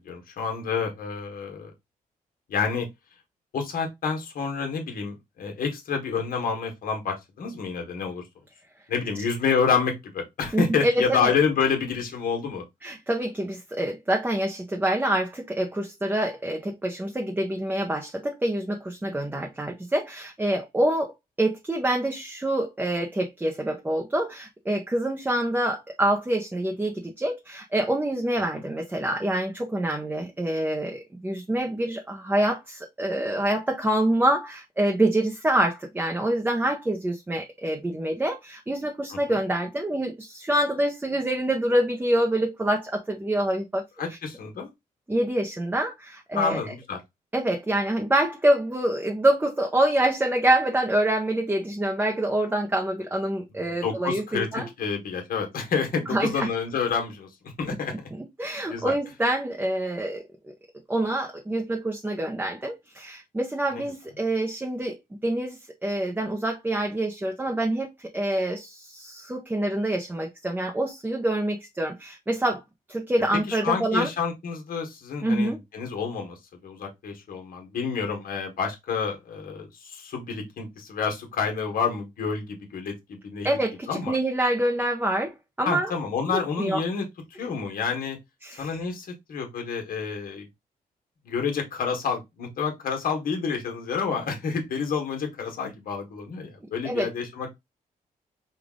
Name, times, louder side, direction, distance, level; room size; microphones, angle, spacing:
voice 1, 0.0-1.7 2.5-2.9 3.5-8.2 8.9-12.6 39.3-39.4 44.0-44.7 46.3-47.0 53.8-57.3 57.6-58.1 58.7-58.9 63.7-63.8 73.5-83.5 83.9-84.1 85.6-87.0 87.4-88.2 88.6-90.5 91.3-97.5, left 5 dB, 70° left, 1.4 m, -28 dB
voice 2, 10.5-11.3 12.8-21.1 21.4-43.8 44.1-44.2 45.1-46.6 47.3-54.7 56.1-56.5 57.7-60.2 60.9-65.0 65.2-72.6 72.9-74.1 75.2-75.6 83.4-85.9 86.3-86.8 88.4-88.8 96.8-97.1, right 1 dB, 10° right, 0.7 m, -26 dB
5.1 x 2.4 x 3.7 m
cardioid pair, 100°, 15 cm